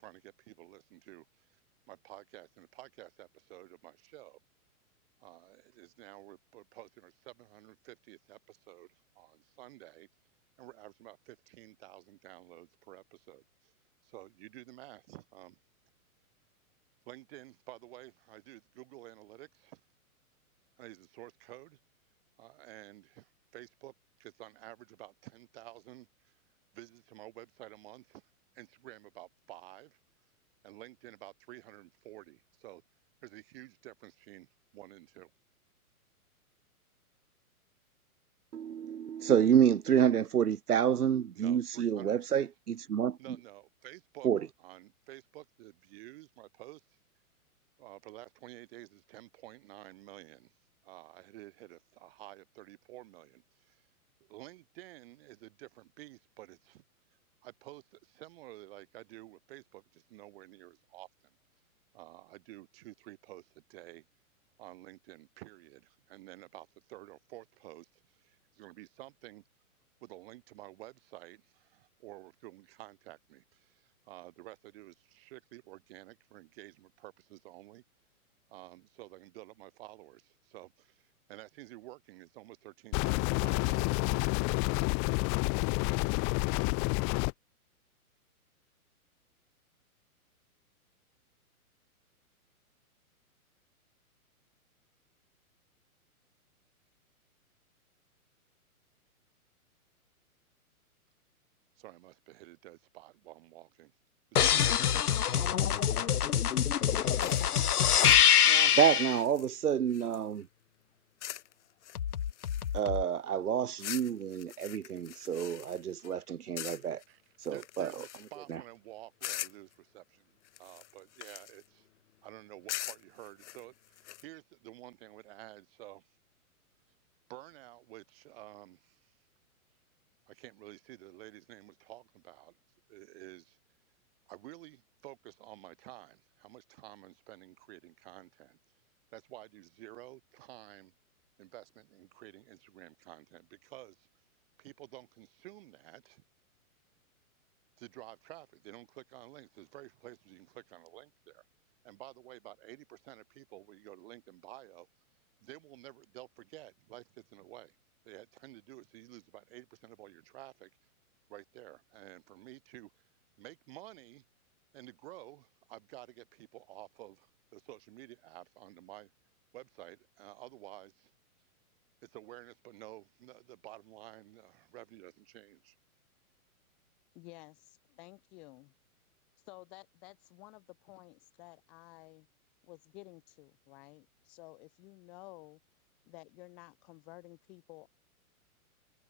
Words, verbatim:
trying to get people to listen to my podcast, and the podcast episode of my show uh, is now, we're, we're posting our seven hundred fiftieth episode on Sunday, and we're averaging about fifteen thousand downloads per episode. So you do the math. Um, LinkedIn, by the way, I do Google Analytics. I use the source code. Uh, and Facebook gets on average about ten thousand visits to my website a month. Instagram about five. And LinkedIn about three hundred forty. So there's a huge difference between one and two. So you mean three hundred forty thousand views no, to your website each month? No, no. Facebook, forty. On Facebook, the views, my posts, uh, for the last twenty-eight days is ten point nine million. Uh, I hit, hit a, a high of thirty-four million. LinkedIn is a different beast, but it's, I post similarly like I do with Facebook, just nowhere near as often. Uh, I do two, three posts a day on LinkedIn, period. And then about the third or fourth post is going to be something with a link to my website or if you can contact me. Uh, the rest I do is strictly organic for engagement purposes only, um, so that I can build up my followers. So, and that seems to be working. It's almost thirteen. Sorry, I must have hit a dead spot while I'm walking. Back now, all of a sudden, um, uh, I lost you and everything, so I just left and came right back. So, it's, but it's a spot when I walk where I lose reception. Uh, but yeah, it's, I don't know what part you heard. So here's the one thing I would add. So burnout, which, um, I can't really see the lady's name was talking about, is I really focus on my time, how much time I'm spending creating content. That's why I do zero time investment in creating Instagram content, because people don't consume that to drive traffic. They don't click on links. There's various places you can click on a link there. And by the way, about eighty percent of people, when you go to LinkedIn bio, they will never, they'll forget. Life gets in the way. They tend to do it, so you lose about eighty percent of all your traffic right there. And for me to make money and to grow, I've got to get people off of the social media apps onto my website. Uh, otherwise, it's awareness, but no, no the bottom line uh, revenue doesn't change. Yes, thank you. So that that's one of the points that I was getting to, right? So if you know that you're not converting people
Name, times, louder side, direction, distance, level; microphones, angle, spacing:
voice 1, 0.0-1.6 1.9-4.4 5.2-10.1 10.6-13.7 14.0-15.6 17.1-19.8 20.8-21.8 22.4-23.9 24.2-26.3 26.7-28.2 28.5-30.0 30.6-32.8 33.2-35.3 41.4-42.3 43.2-44.3 44.6-46.8 47.8-50.5 50.8-53.8 54.3-56.8 57.4-61.1 61.9-64.1 64.6-69.4 70.0-77.8 78.5-84.5 101.8-103.9 104.3-104.8 105.2-106.2 106.5-106.6 116.8-117.2 117.5-121.9 122.2-126.1 127.3-129.1 130.3-132.6 132.9-133.6 134.3-138.6 139.1-140.9 141.4-144.1 144.6-146.2 147.8-151.4 151.8-154.9 155.4-157.7 158.0-160.7 161.3-162.9 163.4-164.2 164.7-169.1 169.5-171.1 172.0-175.8, right 18 dB, 40° right, 5.5 m, -51 dB
voice 2, 38.5-43.2 44.2-44.5 108.5-110.5 112.7-117.0 117.4-117.9 118.5-118.6, right 9 dB, 85° right, 1.5 m, -28 dB
sound 1, 82.9-87.3, left 40 dB or more, 25° left, 1.8 m, -29 dB
sound 2, 104.4-109.2 112.0-113.0, left 9 dB, 85° left, 1.2 m, -25 dB
sound 3, 107.2-110.4 111.2-111.5 111.8-113.0 113.8-116.1 116.6-117.0 117.4-118.5 119.2-119.7 120.4-121.7 122.7-124.2, left 13 dB, 50° left, 3.4 m, -43 dB
voice 3, 177.1-178.7 179.4-182.3 182.6-187.9, left 29 dB, 5° left, 0.4 m, -53 dB
hypercardioid pair, 150°, 44 cm